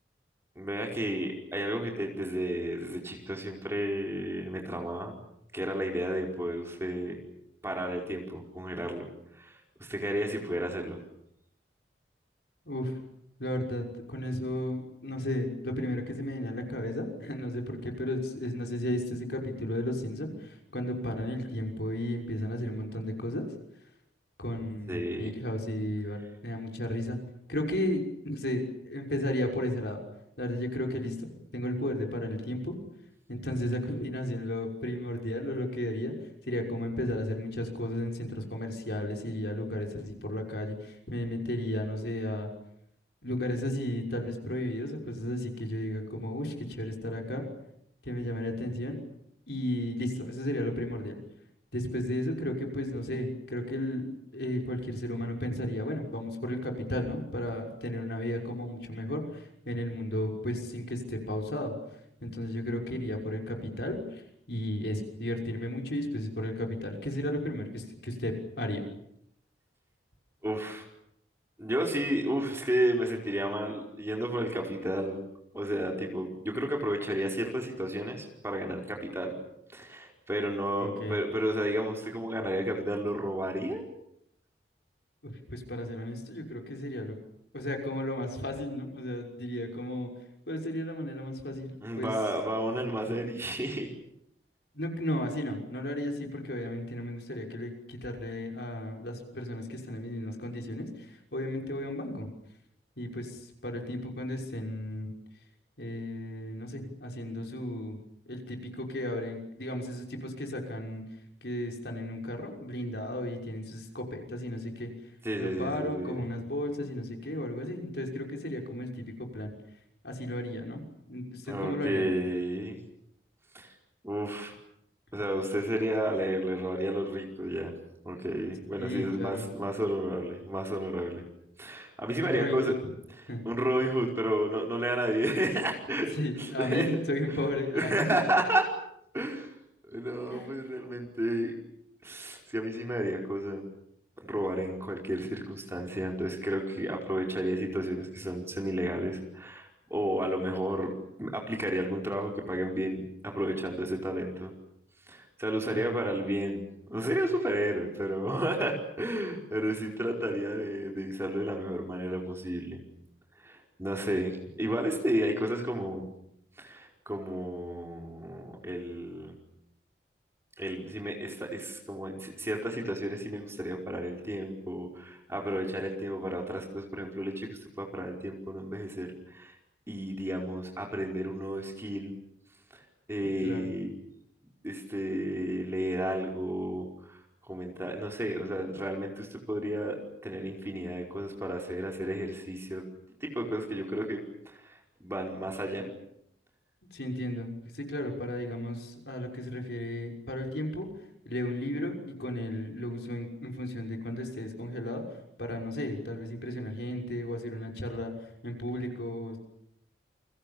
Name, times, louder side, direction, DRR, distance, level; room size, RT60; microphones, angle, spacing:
voice 1, 0.5-5.2 5.5-7.2 7.6-9.1 9.3-11.0 24.9-25.3 70.4-70.8 71.6-75.2 75.5-79.3 79.7-83.8 91.8-93.9 115.2-116.3 121.5-122.8 123.5-123.7 124.0-124.5 125.1-127.7 128.0-131.2 131.6-132.7 133.4-137.0 137.3-137.5 137.7-138.7 139.1-139.5 139.8-141.5 142.0-143.6 144.2-150.9 151.2-154.5 155.1-162.8 163.4-166.1 166.6-169.3 170.6-179.5 179.9-182.1 182.7-182.8 183.1-183.9 184.6-192.8 193.2-195.9, right 1 dB, 15° right, 1 dB, 5.1 m, -32 dB
voice 2, 12.7-13.0 13.4-23.5 24.4-27.2 27.5-30.0 30.4-31.2 31.5-32.8 33.3-36.1 36.4-42.5 43.2-47.5 48.0-49.0 49.5-51.2 51.7-61.7 62.2-68.9 80.8-81.2 85.2-87.2 87.5-90.1 90.5-92.1 94.7-102.3 103.0-105.1 105.8-108.0 108.3-111.0 111.4-114.9 115.4-119.5 120.0-122.1 128.8-129.7 132.2-132.7 133.3-133.4 136.1-137.9 140.3-140.5 155.7-156.0 183.2-183.9 196.9-200.9 201.2-205.0 205.4-209.4, left 1 dB, 65° left, 2 dB, 6.2 m, -34 dB
29.5 x 25.0 x 7.2 m, 0.75 s
head